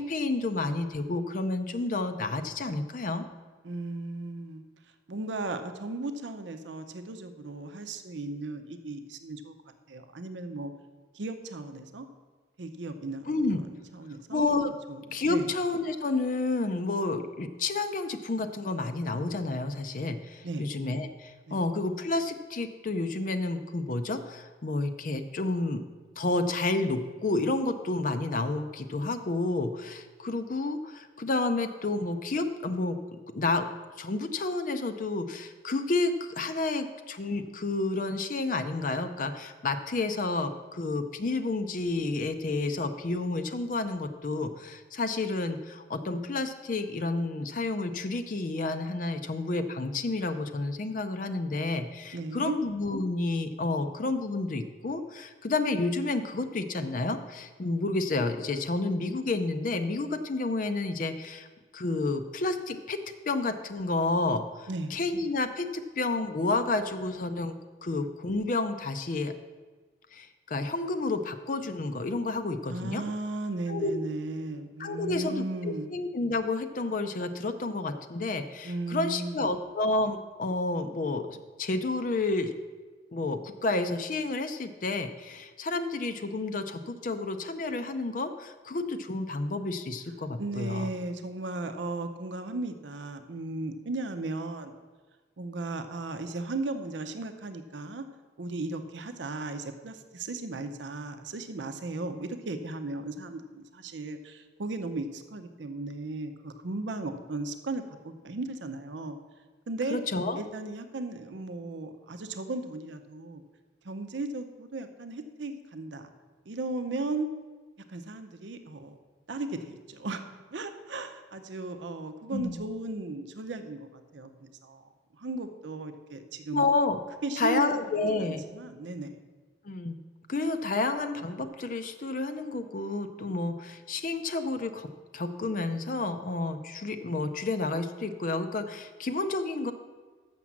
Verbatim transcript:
캠페인도 많이 되고 그러면 좀 더 나아지지 않을까요? 음. 뭔가 정부 차원에서 제도적으로 할 수 있는 일이 있으면 좋을 것 같아요. 아니면 뭐 기업 차원에서 대기업이나 음. 그런 차원에서 뭐 좀 기업 네. 차원에서는 뭐 이 친환경 제품 같은 거 많이 나오잖아요 사실 네. 요즘에. 네. 어 그리고 플라스틱도 요즘에는 그 뭐죠? 뭐 이렇게 좀 더 잘 녹고 이런 것도 많이 나오기도 하고 그러고 그다음에 또 뭐 기업 아 뭐 나 정부 차원에서도 그게 그 하나의 종 그런 시행 아닌가요? 그러니까 마트에서 그 비닐봉지에 대해서 비용을 청구하는 것도 사실은 어떤 플라스틱 이런 사용을 줄이기 위한 하나의 정부의 방침이라고 저는 생각을 하는데 그런 네. 부분이 어 그런 부분도 있고 그다음에 요즘엔 그것도 있지 않나요? 음 모르겠어요. 이제 저는 미국에 있는데 미국 같은 경우에는 이제 그 플라스틱 페트병 같은 거 네. 캔이나 페트병 모아 가지고서는 그 공병 다시 그러니까 현금으로 바꿔주는 거 이런 거 하고 있거든요. 아 한국 네네네. 한국에서도 그게 음. 시행된다고 했던 걸 제가 들었던 것 같은데 그런 식의 음. 어떤 어 뭐 제도를 뭐 국가에서 시행을 했을 때 사람들이 조금 더 적극적으로 참여를 하는 거 그것도 좋은 방법일 수 있을 것 같고요. 네. 정말 어 공감합니다. 음 왜냐하면 뭔가 아 이제 환경 문제가 심각하니까 "우리 이렇게 하자. 이제 플라스틱 쓰지 말자. 쓰지 마세요." 이렇게 얘기하면 사람들은 사실 거기에 너무 익숙하기 때문에 그 금방 어떤 습관을 바꾸기가 힘들잖아요. 근데 그렇죠. 일단은 약간 뭐 아주 적은 돈이라도 '경제적으로 약간 혜택이 간다.' 이러면 약간 사람들이 어 따르게 돼 있죠. 아주 어 그거는 음. 좋은 전략인 것 같아요. 그래서 한국도 이렇게 지금 어 크게 시행되고 있진 다양하게 않지만 네네. 음. 그래서 다양한 방법들을 시도를 하는 거고 또 뭐 시행착오를 겪 겪으면서 어 줄이 뭐 줄여 나갈 수도 있고요. 그러니까 기본적인 거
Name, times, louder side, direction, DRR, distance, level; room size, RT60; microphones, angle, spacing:
voice 1, 0.0-3.2 13.3-13.6 14.3-14.7 15.1-25.8 26.2-33.0 33.3-33.7 34.0-61.5 61.7-63.0 63.3-67.5 67.8-69.3 70.1-73.0 73.7-74.0 74.8-82.5 83.1-90.9 109.9-110.4 122.3-122.6 126.5-127.0 127.4-128.4 129.6-130.0 130.3-134.9 135.1-139.7, left 3 dB, 45° left, 9 dB, 0.5 m, -30 dB
voice 2, 3.6-4.6 5.1-10.7 11.1-12.1 12.6-14.5 14.9-15.0 15.3-15.5 20.4-20.7 21.5-21.6 52.1-52.6 64.7-64.9 72.7-75.9 78.6-79.6 90.4-94.7 95.4-98.1 98.4-109.2 109.7-110.0 110.3-113.4 113.8-116.1 116.5-117.3 117.9-119.0 119.3-120.2 120.5-124.8 125.1-126.7 127.2-127.8 128.1-129.1, right 2 dB, 85° right, 8 dB, 0.6 m, -36 dB
7.1 x 6.0 x 7.2 m, 1.4 s
head